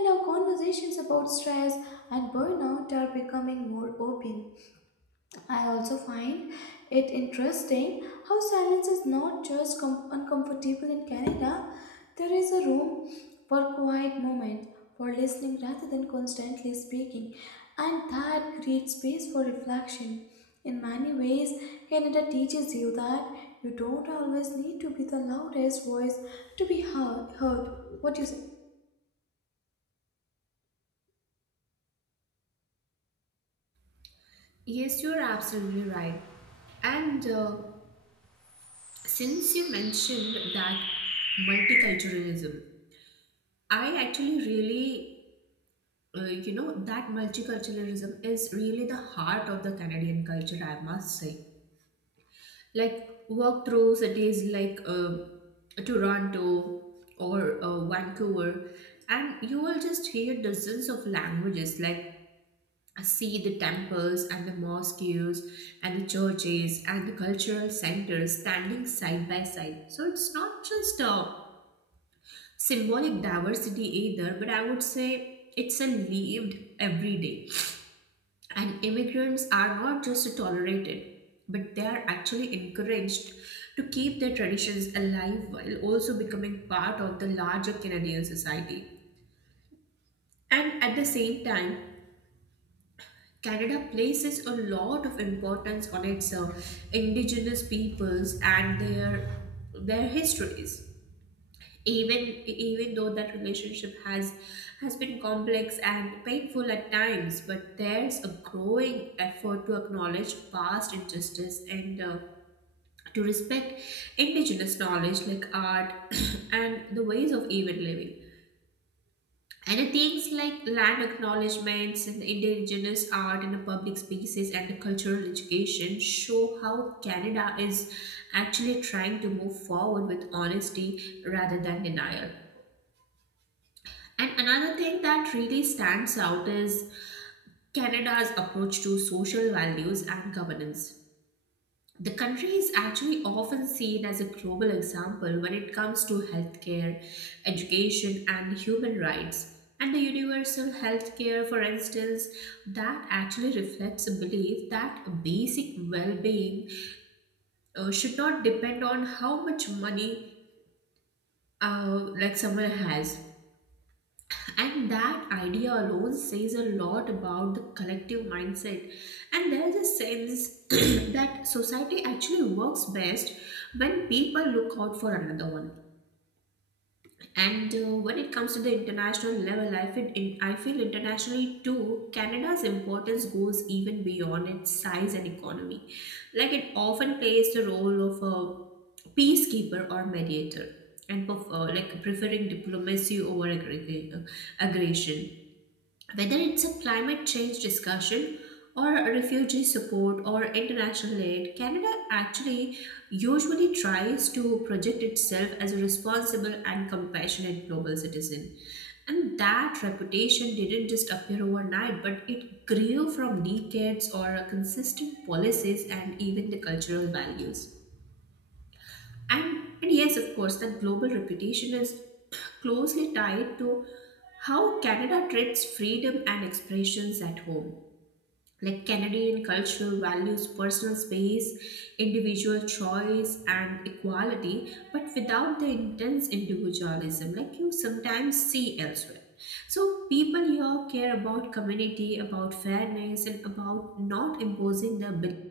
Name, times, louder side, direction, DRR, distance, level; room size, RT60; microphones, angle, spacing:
voice 1, 0.0-4.4 5.3-13.2 13.5-14.6 15.0-20.2 20.6-28.3, left 2 dB, 55° left, 5 dB, 1.1 m, -30 dB
voice 2, 34.7-36.2 36.7-37.7 39.0-40.9 41.4-42.6 43.7-45.1 46.1-51.4 52.4-53.0 53.3-55.3 55.8-56.8 57.2-62.1 63.0-71.4 72.3-75.3 75.6-77.8 78.5-81.1 81.5-88.8 90.5-91.9 93.0-93.1 93.4-100.8 101.6-112.2 113.1-118.2 119.6-132.6 133.8-137.3 137.7-140.9 142.0-149.4 149.8-157.0 157.7-160.2 161.6-163.2 164.3-175.7 177.3-188.6 189.2-190.7 191.1-195.3 196.1-217.7 218.8-222.0 222.3-224.0 224.3-227.7 228.6-245.3, right 4 dB, 55° right, 10 dB, 0.7 m, -29 dB
sound 1, 38.6-41.8, left 1 dB, 5° left, 1.7 m, -30 dB
10.5 x 9.3 x 3.8 m, 1.0 s
head